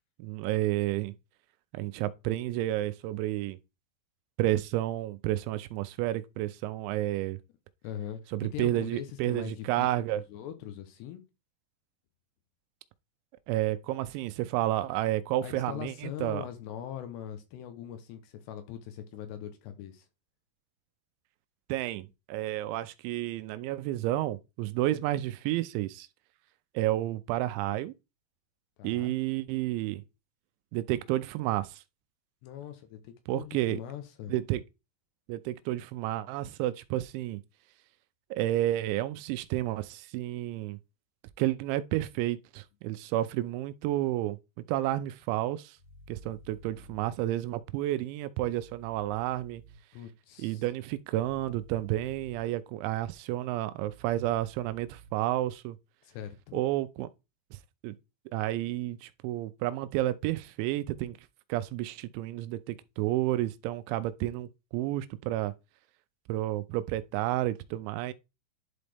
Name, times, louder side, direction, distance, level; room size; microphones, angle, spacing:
voice 1, 0.2-1.1 1.7-3.6 4.4-7.4 8.3-10.2 13.5-16.5 21.7-26.1 26.7-27.9 28.8-30.0 30.7-31.8 33.3-33.8 34.3-34.6 35.3-37.4 38.3-40.8 41.4-45.8 46.1-49.6 50.4-55.8 56.5-57.1 57.5-58.0 58.3-61.2 61.5-65.5 66.3-68.1, right 15 dB, 85° right, 2.9 m, -31 dB
voice 2, 7.8-11.2 15.4-20.1 28.8-29.1 32.4-34.3 49.9-50.6 56.0-56.6, left 10 dB, 75° left, 2.8 m, -41 dB
sound 1, 45.8-47.1 48.4-49.8 51.1-52.4 53.8-55.1, right 2 dB, 60° left, 3.6 m, -53 dB
11.0 x 4.0 x 3.4 m
omnidirectional pair, 5.3 m